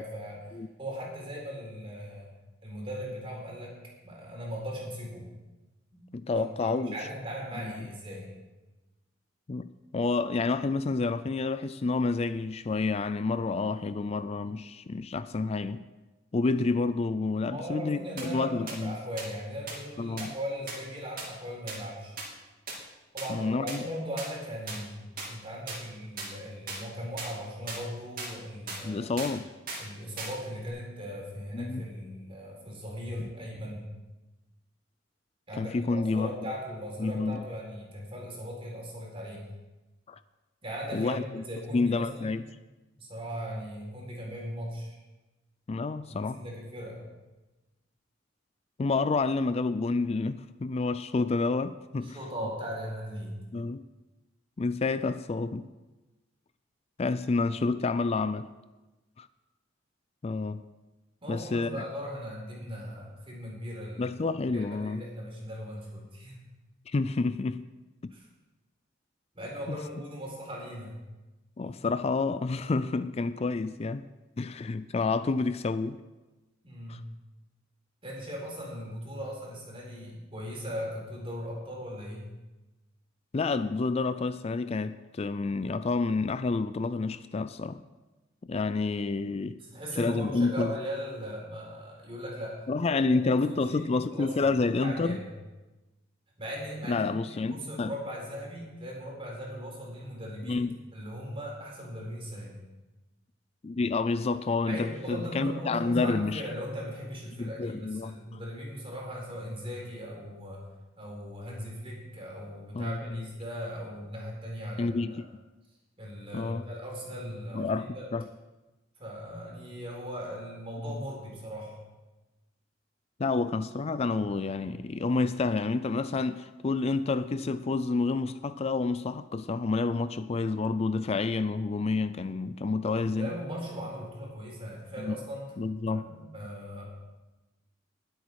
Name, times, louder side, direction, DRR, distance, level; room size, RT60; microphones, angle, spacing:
voice 1, 0.0-0.5 0.8-2.3 2.6-3.8 4.0-5.3 5.9-8.3 17.5-22.2 23.1-29.1 29.8-33.8 35.5-39.4 40.6-42.3 43.0-45.0 46.1-47.1 52.0-53.4 61.2-64.2 64.5-66.4 68.1-68.3 69.3-71.0 76.6-77.0 78.0-82.2 89.6-95.3 96.4-97.1 97.4-100.7 100.9-102.5 104.7-110.6 111.0-115.2 116.0-118.1 119.0-121.7 133.1-135.5 135.9-136.8, equal, 30° right, -2 dB, 4.2 m, -38 dB
voice 2, 6.1-7.1 7.6-7.9 9.5-9.7 9.9-15.8 16.3-19.0 20.0-20.3 23.3-23.8 28.8-29.5 31.5-31.9 35.6-36.3 37.0-37.4 40.1-40.2 40.9-41.4 41.7-42.4 45.7-46.4 48.8-52.2 53.5-53.8 54.6-55.7 57.0-58.5 59.2-59.3 60.2-60.6 61.3-61.7 64.0-65.0 66.9-67.7 68.0-68.1 69.7-69.8 71.6-74.1 74.4-76.0 76.9-77.0 83.3-87.8 88.4-89.6 90.0-90.7 92.7-95.2 96.9-97.9 100.5-100.7 103.6-106.4 107.4-108.2 112.7-113.3 114.8-115.2 116.3-116.6 117.5-118.2 123.2-133.3 135.0-135.2 135.6-136.1, left 3 dB, 35° left, 13 dB, 0.4 m, -29 dB
sound 1, 18.2-18.3 18.7-18.8 19.2-19.3 19.7-19.8 20.2-20.3 20.7-20.8 21.2-21.3 21.7-21.8 22.2-22.3 22.7-22.8 23.2-23.3 23.7-23.8 24.2-24.3 24.7-24.8 25.2-25.3 25.7-25.8 26.2-26.3 26.7-26.8 27.2-27.3 27.7-27.8 28.2-28.3 28.7-28.8 29.2-29.3 29.7-29.8 30.2-30.3 30.7-30.8, right 3 dB, 50° right, 3.1 m, -37 dB
20.0 x 8.3 x 4.7 m, 1.1 s
head